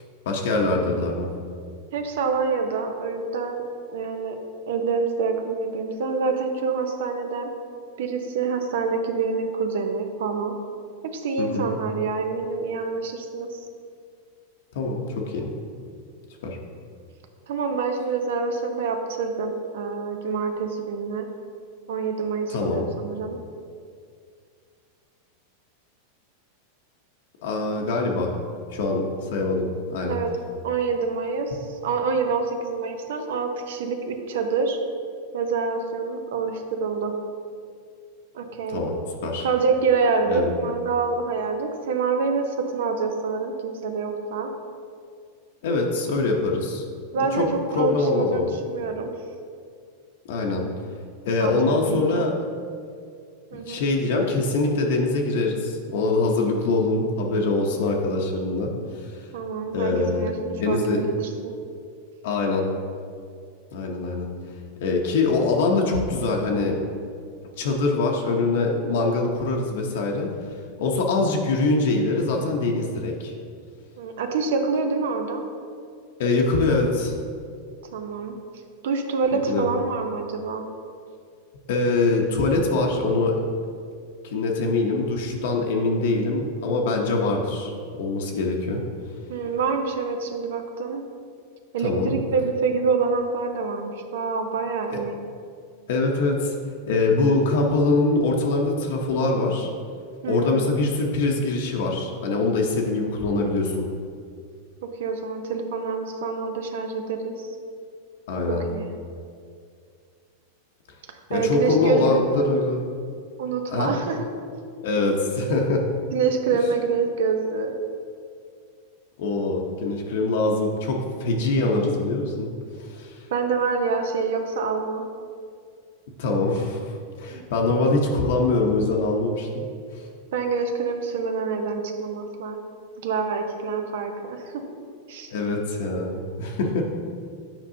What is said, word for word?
Başka yerlerde de. Hepsi Alanya'da. O yüzden yani evlerimiz de yakın birbirimize. Zaten çoğu hastaneden birisi hastanedeki birinin kuzeni falan. Hepsi iyi Hı hı. insanlar ya. Eminim iyi anlaşırsınız. Tamam, çok iyi. Süper. Tamam, ben şimdi rezervasyon yaptırdım. Ee, cumartesi gününe. on yedi Mayıs oluyor Tamam. sanırım. Aa, galiba şu an sayamadım. Aynen. Evet, on yedi Mayıs, on yedi on sekiz Mayıs'tan altı kişilik üç çadır rezervasyonumuz oluşturuldu. Okey. Tamam, süper. Kalacak yer ayarladık, Yani mangal ayarladık. Semaver de satın alacağız sanırım, kimse de yoksa. evet, öyle yaparız. E, Zaten çok çok problem olmaz çalıştığımızı o. düşünmüyorum. Aynen. Ee, ondan Mantıklı. sonra Hı hı. şey diyeceğim, kesinlikle denize gireriz. Ona da hazırlıklı olun, haberi olsun arkadaşlarımın da. Tamam, herkes mevcut Ee, şortunu denize, getirsin. aynen, aynen, aynen. Ee, ki o alan da çok güzel, hani çadır var, önüne mangalı kurarız vesaire. Ondan sonra azıcık yürüyünce ileri zaten deniz direkt. Hı, ateş yakılıyor değil mi orada? Ee, yakılıyor, evet. Tamam. Duş, tuvalet Yakılıyor. falan var mı acaba? Ee, tuvalet var, onu net eminim. Duştan emin değilim ama bence vardır. Olması gerekiyor. Hmm, varmış evet, şimdi baktım. Tamam. Elektrik ve büfe gibi olanaklar da varmış. Vay, bayağı iyi. E- Evet, evet. Ee, bu kamp alanının ortalarında trafolar var. Hı Orada hı. mesela bir sürü priz girişi var. Hani onu da istediğin gibi kullanabiliyorsun. Çok iyi o zaman. Telefonlarımızı falan orada şarj ederiz. Çok Aynen. iyi. Ya Ee, çok güneş konuda gözlüğü olanaklar öyle. unutma. Ha? Evet. Güneş kremi, güneş gözlüğü. O güneş kremi lazım. Çok feci yanarız, biliyor musun? Bende var ya, şey yoksa alma. Tamam. Ben normalde hiç kullanmıyorum, o yüzden almamıştım. Ben güneş kremi sürmeden evden çıkmam asla. Kızlar ve erkekler farkı. Evet ya.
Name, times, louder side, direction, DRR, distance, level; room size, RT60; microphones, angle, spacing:
voice 1, 0.3-1.3 11.4-11.7 14.7-15.5 16.4-16.6 22.5-22.8 27.4-28.3 28.7-30.2 38.7-38.9 39.2-39.5 40.3-40.6 45.6-46.8 47.2-47.5 47.7-48.5 50.3-50.6 51.3-52.3 53.5-59.1 59.7-60.3 60.6-61.1 62.2-62.7 63.7-64.3 64.8-66.8 67.6-70.3 70.8-73.3 76.2-77.1 79.5-79.6 81.7-83.4 84.2-87.7 88.0-88.8 91.8-92.1 94.9-95.0 95.9-96.5 96.9-99.7 100.3-103.9 108.3-108.6 111.3-112.8 113.7-113.9 114.8-115.8 119.2-122.5 122.8-123.1 126.2-129.6 135.3-136.9, left 3 dB, 70° left, 0 dB, 0.8 m, -23 dB
voice 2, 1.9-3.6 3.9-4.4 4.7-7.5 8.0-10.6 11.1-13.6 17.5-21.3 21.9-23.4 30.1-30.3 30.6-34.8 35.3-37.2 38.3-38.9 39.4-44.5 47.1-49.1 51.4-52.2 53.5-53.8 59.3-61.5 74.0-75.4 77.9-78.4 78.8-80.6 89.3-91.0 91.7-95.2 100.2-100.6 105.0-107.5 108.5-108.9 111.3-112.5 113.4-114.2 114.5-114.7 116.1-117.7 123.3-125.0 127.3-127.4 130.3-132.6 133.0-134.6 135.1-135.3, right 4 dB, 75° right, 5 dB, 0.8 m, -26 dB
8.8 x 5.3 x 2.7 m, 2.2 s
supercardioid pair, 150°, 0 cm